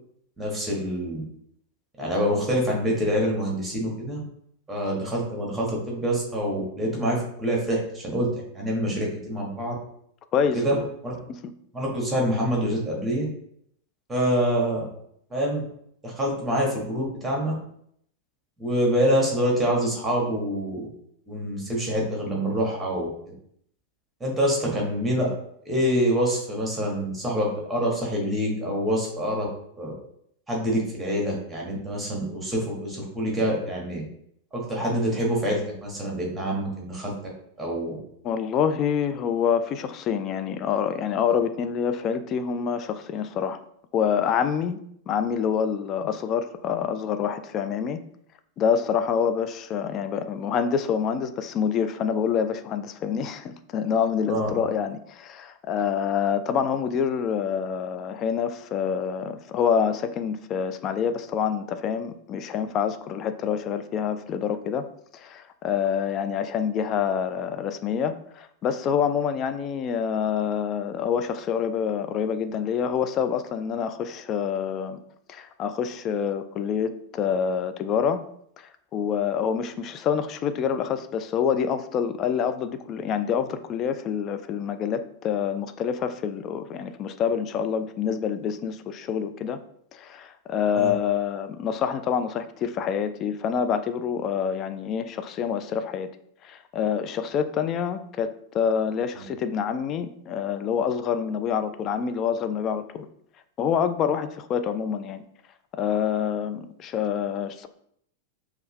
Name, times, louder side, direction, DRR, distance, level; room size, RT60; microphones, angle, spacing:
voice 1, 0.4-1.2 2.0-4.2 4.7-8.3 8.5-9.7 10.5-10.8 11.0-11.1 11.7-13.2 14.1-14.8 15.3-15.6 16.0-17.5 18.6-20.9 21.3-23.3 24.2-25.3 25.6-29.5 29.8-29.9 30.5-34.0 34.5-37.1 37.6-38.0 54.3-54.5 90.7-90.9, equal, 10° right, -2 dB, 1.4 m, -26 dB
voice 2, 10.3-10.9 11.3-11.5 38.2-43.6 43.9-48.0 48.6-64.9 65.1-75.0 75.3-78.3 78.6-89.6 89.9-96.1 96.4-103.1 103.6-105.2 105.7-107.7, left 7 dB, 35° left, 10 dB, 0.3 m, -27 dB
5.4 x 2.4 x 3.1 m, 0.69 s
figure-of-eight pair, 90°, 0 cm